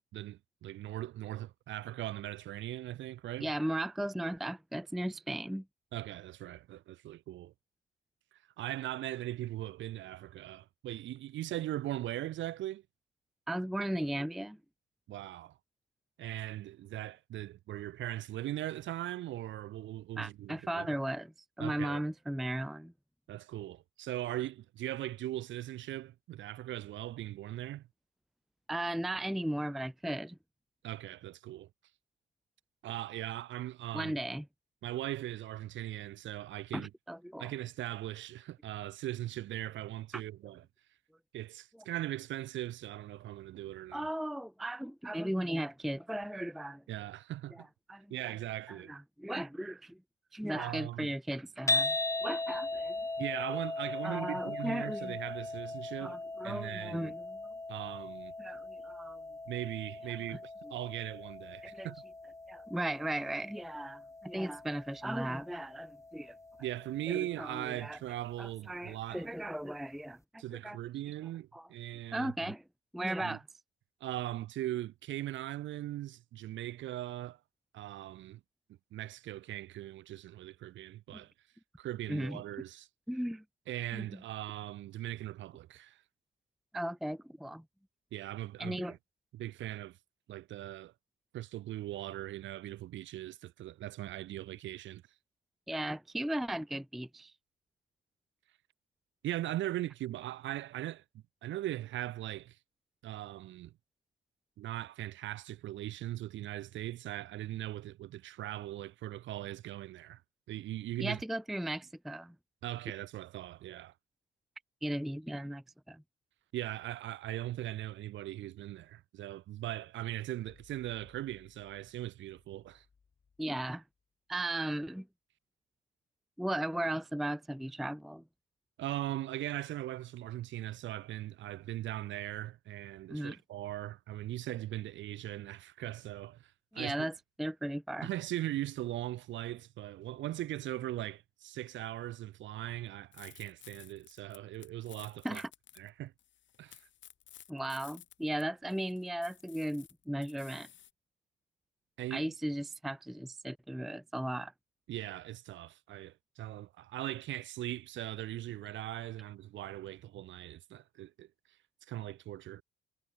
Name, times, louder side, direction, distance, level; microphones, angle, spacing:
voice 1, 0.1-3.5 5.9-7.5 8.6-12.8 15.1-15.6 16.2-20.9 21.6-22.0 23.3-27.8 30.8-31.7 32.8-34.1 34.8-36.9 37.4-40.6 41.3-44.1 46.9-47.7 48.1-48.9 50.5-51.1 53.2-56.2 56.4-57.1 57.7-58.3 59.5-62.0 66.6-69.3 70.4-72.3 73.2-73.4 74.0-77.4 77.7-78.4 78.9-81.3 81.8-82.9 83.7-86.0 88.1-89.0 89.3-90.0 90.3-90.9 91.3-95.0 99.2-101.0 101.4-102.6 103.0-103.7 104.6-110.2 110.5-111.2 112.6-113.9 116.5-122.9 128.8-137.1 138.0-145.4 145.8-146.1 146.6-146.8 152.0-152.3 154.9-161.3 161.9-162.6, right 14 dB, 70° right, 0.6 m, -39 dB
voice 2, 3.4-5.6 13.5-14.6 20.2-21.3 21.6-22.9 28.7-30.4 33.9-34.5 36.7-37.5 43.9-46.8 47.5-47.6 47.9-48.1 48.7-50.0 50.3-52.0 52.2-53.0 54.0-55.2 56.0-57.4 58.4-59.2 60.3-60.4 61.6-61.9 62.5-66.3 67.1-68.0 68.4-70.8 71.5-71.7 72.1-72.6 72.9-73.4 81.1-81.2 82.1-82.4 83.1-83.4 83.9-84.1 86.7-87.6 88.6-88.9 95.7-97.3 111.0-112.3 114.8-116.0 123.4-123.8 124.3-125.1 126.4-128.2 133.1-133.4 136.7-138.1 145.2-145.5 147.5-150.7 152.1-154.5, right 1 dB, ahead, 0.4 m, -36 dB
sound 1, 51.7-67.9, left 2 dB, 15° left, 1.5 m, -39 dB
sound 2, 120.4-124.0 124.4-124.5, left 5 dB, 40° left, 7.8 m, -65 dB
sound 3, 143.1-145.9 146.2-150.9, left 11 dB, 70° left, 3.0 m, -55 dB
cardioid pair, 90°, 20 cm